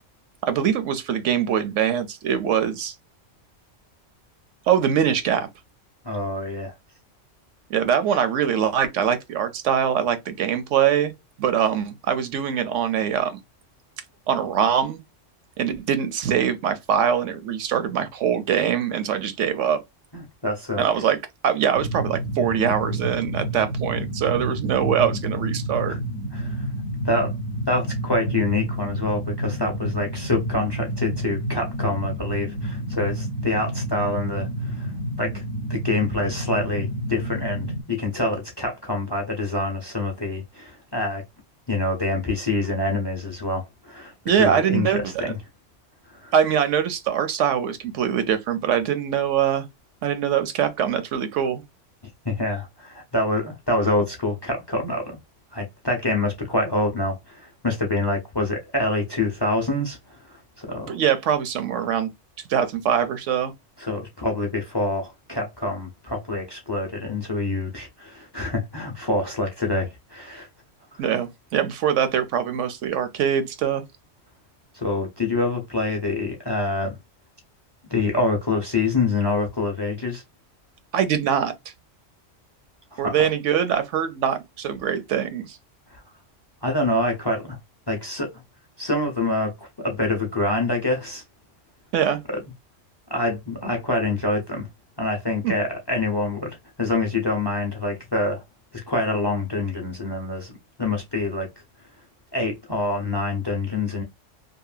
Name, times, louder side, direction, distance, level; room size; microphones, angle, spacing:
voice 1, 0.5-2.9 4.7-5.5 7.7-11.1 11.4-13.4 14.3-15.0 15.6-19.8 20.8-21.2 21.4-26.0 44.2-45.3 46.3-49.7 50.0-51.6 60.9-62.1 62.5-63.5 71.0-73.8 80.9-81.5 83.0-85.6 91.9-92.2 95.4-95.5, right 8 dB, 75° right, 1.0 m, -23 dB
voice 2, 6.0-6.7 20.1-20.8 25.9-26.0 26.3-26.6 27.0-27.3 27.7-34.5 34.8-34.9 35.2-35.4 35.7-41.2 41.7-44.1 44.4-45.4 46.2-46.3 52.2-55.2 55.5-60.0 60.6-60.9 63.8-70.5 74.7-77.0 77.9-80.2 82.9-83.3 86.6-87.6 87.9-88.3 88.8-89.5 89.8-91.2 93.1-94.7 95.0-98.4 98.9-100.5 100.8-101.5 102.3-104.0, left 2 dB, 25° left, 0.6 m, -26 dB
sound 1, 21.7-37.8, right 1 dB, 55° left, 0.8 m, -29 dB
2.8 x 2.5 x 2.4 m
omnidirectional pair, 1.3 m